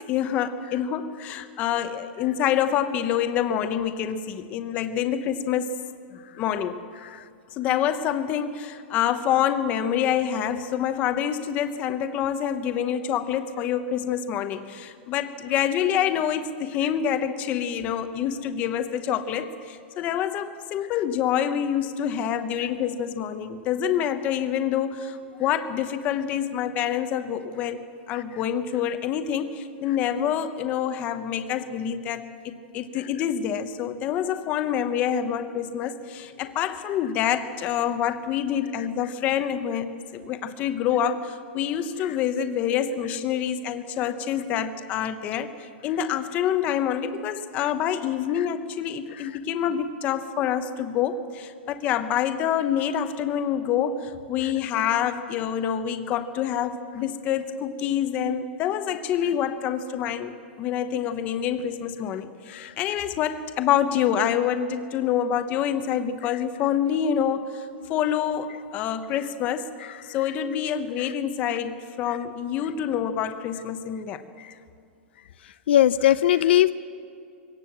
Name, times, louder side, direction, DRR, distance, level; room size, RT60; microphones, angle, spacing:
voice 1, 0.1-5.7 6.1-6.8 7.5-60.3 60.6-69.7 70.1-74.2, left 9 dB, 25° left, 9 dB, 1.0 m, -27 dB
voice 2, 75.7-76.7, left 12 dB, 70° left, 12 dB, 0.5 m, -18 dB
22.5 x 17.5 x 7.4 m, 2.4 s
supercardioid pair, 170°, 6 cm